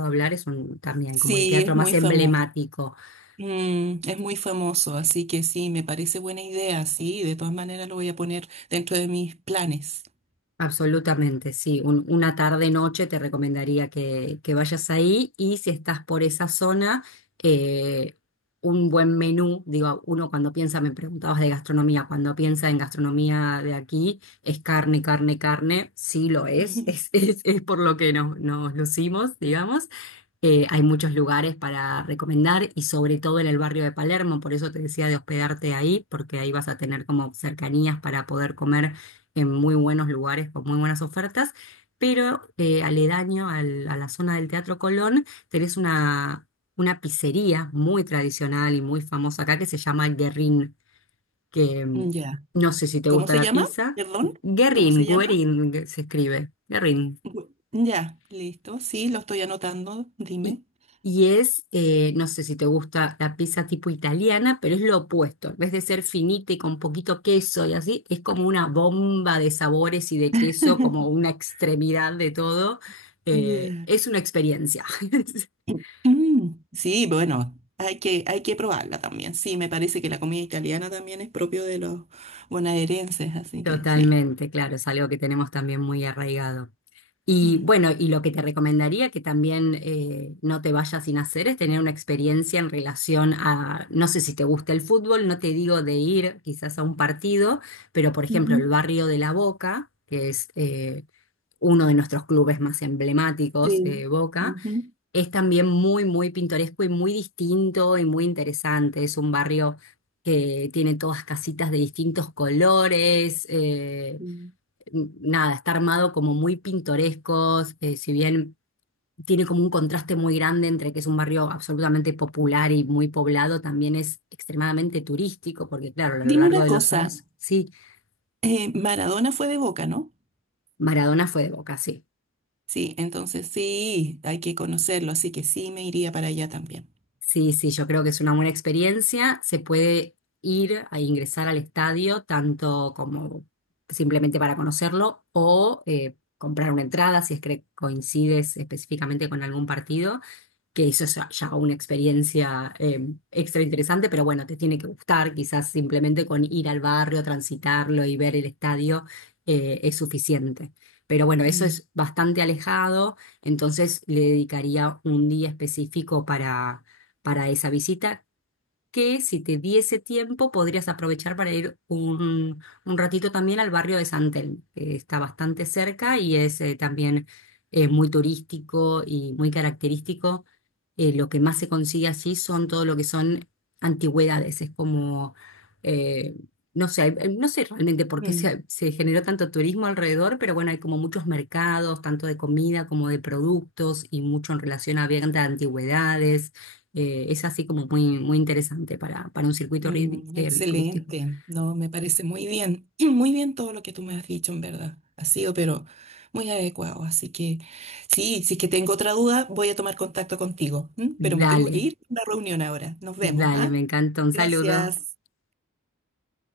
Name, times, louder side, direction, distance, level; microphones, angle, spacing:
voice 1, 0.0-3.1 10.6-17.2 17.4-18.1 18.6-24.2 24.5-41.7 42.0-46.4 46.8-50.7 51.5-52.1 52.5-53.9 54.4-57.2 60.4-60.6 61.0-75.5 83.7-86.7 87.3-99.9 100.1-101.0 101.6-104.5 105.1-109.8 110.3-114.2 114.9-118.5 119.3-124.1 124.5-127.1 127.5-127.7 130.8-132.0 137.3-140.1 140.4-143.4 143.9-146.1 146.4-150.4 150.8-160.7 161.1-166.8 167.2-168.2 168.9-177.3 177.7-180.4 181.0-183.4 183.8-185.5 185.8-186.5 186.8-200.8 211.2-211.9 213.2-214.9, left 2 dB, 65° left, 2.4 m, -23 dB
voice 2, 1.2-2.4 3.4-10.0 26.6-26.9 29.4-29.5 51.9-52.4 53.1-54.4 54.8-55.3 57.2-57.5 57.7-60.6 70.3-71.0 73.3-73.9 75.7-84.1 87.4-87.6 98.3-98.7 103.6-104.0 104.4-104.9 114.2-114.5 126.2-127.2 128.4-130.1 132.7-136.9 161.5-161.8 188.2-188.5 199.8-213.7 214.3-214.9, right 2 dB, 30° right, 2.2 m, -26 dB
head